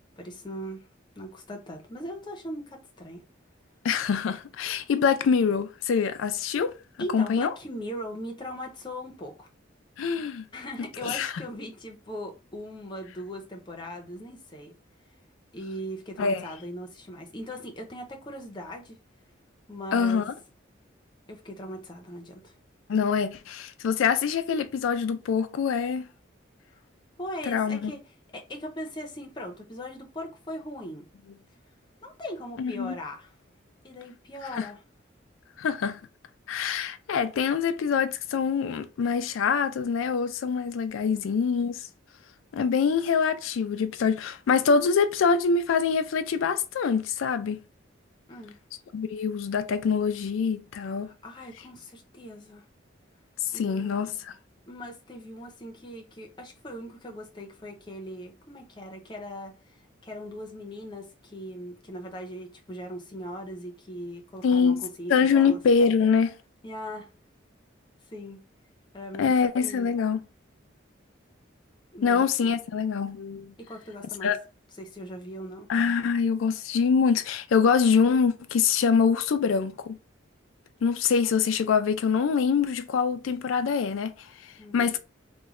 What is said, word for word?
Por isso não, não custa tanto. Mas eu tô achando um bocado estranho. E Black Mirror, você assistiu? Acompanhou? Então, Black Mirror me traumatizou um pouco. Eu acho que eu vi, tipo, uma, duas temporadas, nem sei. E fiquei traumatizada é. e não assisti mais. Então, assim, eu tenho até curiosidade, mas uhum. eu fiquei traumatizada, não adianta. Não é? Se você assiste aquele episódio do porco, é... Pois, trauma. É que, é, é que eu pensei assim, pronto, o episódio do porco foi ruim. Não tem como piorar. Uhum. E daí piora. É, tem uns episódios que são mais chatos, né? Outros são mais legaizinhos. É bem relativo de episódio. Mas todos os episódios me fazem refletir bastante, sabe? Hum. Sobre o uso da tecnologia e tal. Ai, com certeza. Sim, hum. nossa. Mas teve um, assim, que, que... Acho que foi o único que eu gostei, que foi aquele... Como é que era? Que era... Que eram duas meninas que, que na verdade, tipo, já eram senhoras e que colocaram Sim, São Junipero, né? Yeah. Sim. É, esse é legal. Não, sim, esse é legal. E qual que tu gosta esse mais? É... Não sei se eu já vi ou não. Ah, eu gosto de muitos. Eu gosto de um que se chama Urso Branco. Não sei se você chegou a ver, que eu não lembro de qual temporada é, né? Hum. Mas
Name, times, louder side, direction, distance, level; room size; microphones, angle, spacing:
voice 1, 0.2-0.8 1.1-3.2 7.0-9.5 10.5-14.7 15.5-19.0 19.7-20.2 21.3-22.5 27.2-28.0 28.3-31.1 32.0-33.3 33.8-34.8 41.1-41.2 48.3-48.6 51.0-52.6 53.5-54.1 54.7-65.6 66.6-67.1 68.1-68.4 68.9-69.9 71.9-72.3 73.6-74.3 74.8-75.7 84.6-84.9, equal, 25° left, 0.6 m, -39 dB
voice 2, 3.8-6.7 7.1-7.5 10.0-10.4 11.0-11.3 16.2-16.4 19.9-20.3 22.9-26.1 27.5-27.9 32.6-33.0 34.5-34.7 35.6-36.0 36.5-41.9 42.5-47.6 48.9-51.1 53.4-54.3 64.4-64.8 65.1-66.3 69.2-70.2 72.0-73.5 74.2-74.4 75.7-80.0 80.8-85.0, left 6 dB, 85° left, 0.4 m, -24 dB
3.1 x 2.2 x 3.6 m
head